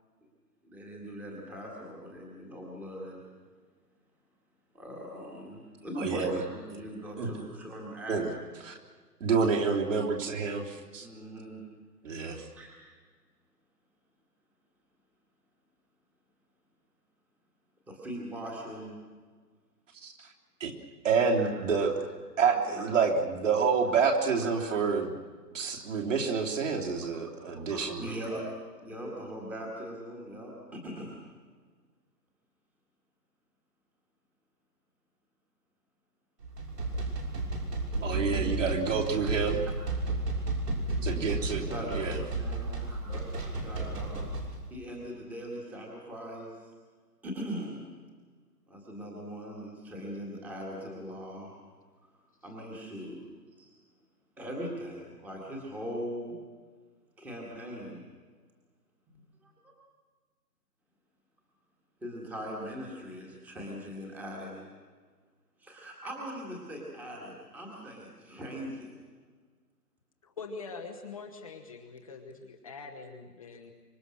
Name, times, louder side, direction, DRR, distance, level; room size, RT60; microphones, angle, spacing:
voice 1, 0.6-3.2 4.7-8.4 11.0-11.6 12.3-12.8 17.9-18.9 21.4-21.5 21.8-21.9 22.4-22.9 23.9-24.0 24.4-24.8 25.6-25.7 27.3-31.2 37.9-38.5 39.2-39.3 41.7-43.3 43.6-44.3 44.7-46.5 47.2-47.8 48.7-51.5 52.4-53.2 53.6-53.7 54.4-56.4 57.2-58.0 59.1-59.2 62.0-64.7 65.6-69.0, equal, 5° right, -1 dB, 1.7 m, -40 dB
voice 2, 6.0-6.4 7.2-7.3 8.1-8.3 8.6-8.7 9.2-11.1 12.0-12.5 20.0-20.1 20.6-20.7 21.0-21.9 22.4-25.1 25.5-28.0 38.0-39.6 41.0-42.2, right 5 dB, 50° right, 1 dB, 3.5 m, -28 dB
sound 1, 36.4-44.6, right 2 dB, 70° right, 6.5 m, -33 dB
voice 3, 70.2-73.7, left 4 dB, 20° left, 2 dB, 1.0 m, -43 dB
25.5 x 23.0 x 6.4 m, 1.5 s
hypercardioid pair, 160°, 49 cm